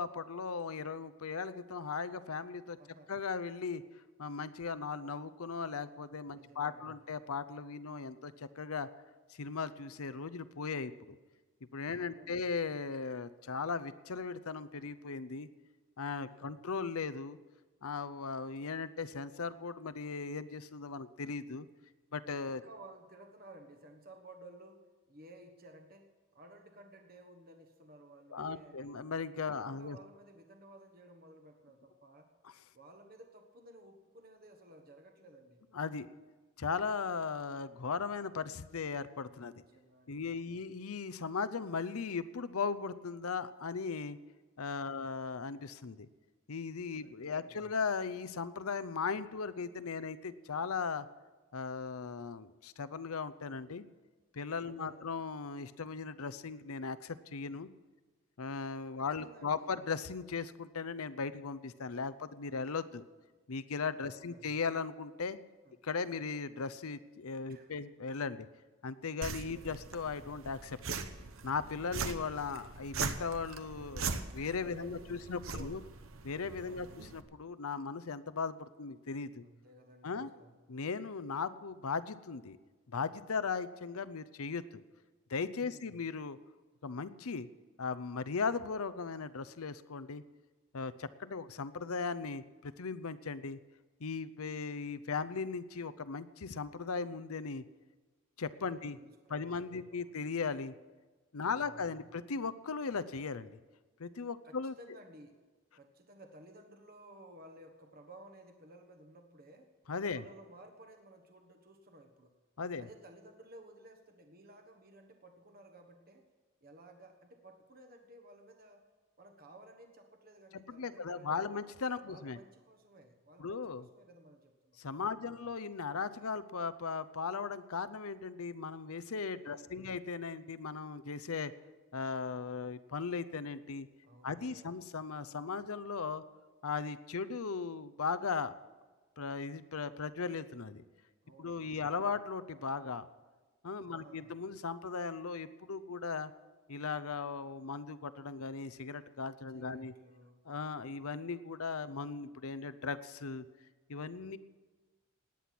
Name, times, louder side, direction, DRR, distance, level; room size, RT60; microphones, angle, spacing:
voice 1, 0.0-2.8 3.1-3.8 4.2-8.9 9.4-11.2 11.7-15.5 16.0-17.4 17.8-21.7 22.1-22.6 28.3-30.0 35.7-36.1 36.6-39.6 40.1-44.2 44.6-46.1 46.5-51.1 51.5-53.8 54.3-57.7 58.4-63.0 63.5-65.4 65.8-68.5 68.8-70.8 71.4-75.8 76.2-79.4 80.0-80.3 80.7-82.6 82.9-84.8 85.3-86.4 86.8-87.5 87.8-90.2 90.7-93.6 94.0-97.6 98.4-99.0 99.3-100.7 101.3-103.6 104.0-104.7 109.9-110.2 112.6-112.9 120.5-122.4 123.4-123.8 124.8-131.5 131.9-133.9 134.2-136.2 136.6-138.5 139.2-140.8 141.4-143.1 143.6-146.3 146.7-149.9 150.5-153.4 153.9-154.4, left 5 dB, 75° left, 15 dB, 0.7 m, -37 dB
voice 2, 2.8-3.1 6.3-7.1 11.9-12.7 16.4-16.6 22.5-24.8 25.1-26.1 26.3-28.9 29.5-32.3 32.7-35.6 39.4-40.6 44.8-45.0 47.0-47.7 54.6-55.1 59.0-59.7 64.1-64.6 65.6-65.7 67.5-67.8 69.3-69.9 74.7-75.8 76.6-77.2 79.4-80.5 85.6-86.0 98.6-100.1 101.4-102.0 104.4-105.4 105.7-109.7 110.1-112.3 112.8-116.2 116.6-118.8 119.2-121.6 122.0-124.8 125.1-125.5 129.4-129.9 134.0-134.9 141.2-142.2 143.8-144.4 149.5-150.4, right 1 dB, 40° right, 5 dB, 1.3 m, -56 dB
sound 1, 69.2-77.2, right 4 dB, 65° right, 0.9 m, -41 dB
17.5 x 10.0 x 6.0 m, 1.3 s
head